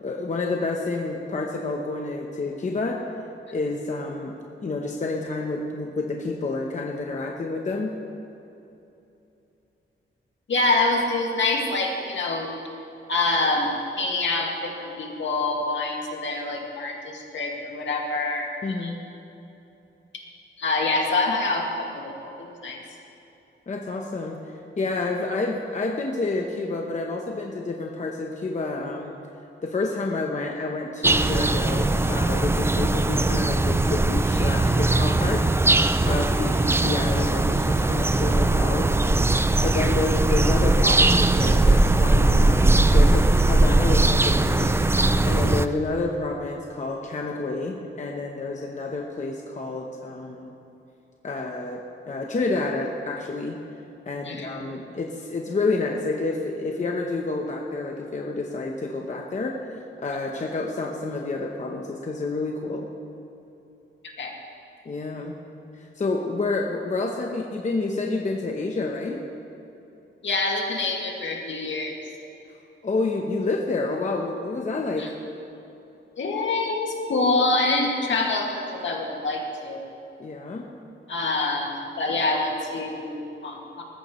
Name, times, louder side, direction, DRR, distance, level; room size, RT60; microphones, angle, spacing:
voice 1, 0.0-3.0 3.5-4.3 4.6-7.9 18.6-19.0 23.7-24.4 24.8-29.1 29.6-35.4 36.0-38.9 39.6-44.7 45.2-50.5 51.2-53.6 54.1-62.9 64.8-65.4 65.7-69.2 72.8-75.1 80.2-80.7, left 3 dB, 35° left, 1 dB, 1.0 m, -29 dB
voice 2, 10.5-12.6 13.1-18.9 20.1-20.2 20.6-22.8 54.2-54.5 64.2-64.3 70.2-72.0 75.0-75.1 76.2-79.8 81.1-83.8, left 2 dB, 65° left, 0 dB, 2.2 m, -26 dB
sound 1, 31.0-45.7, right 2 dB, 10° right, 0.4 m, -20 dB
20.0 x 14.5 x 3.2 m, 2.9 s
wide cardioid pair, 140°, 21 cm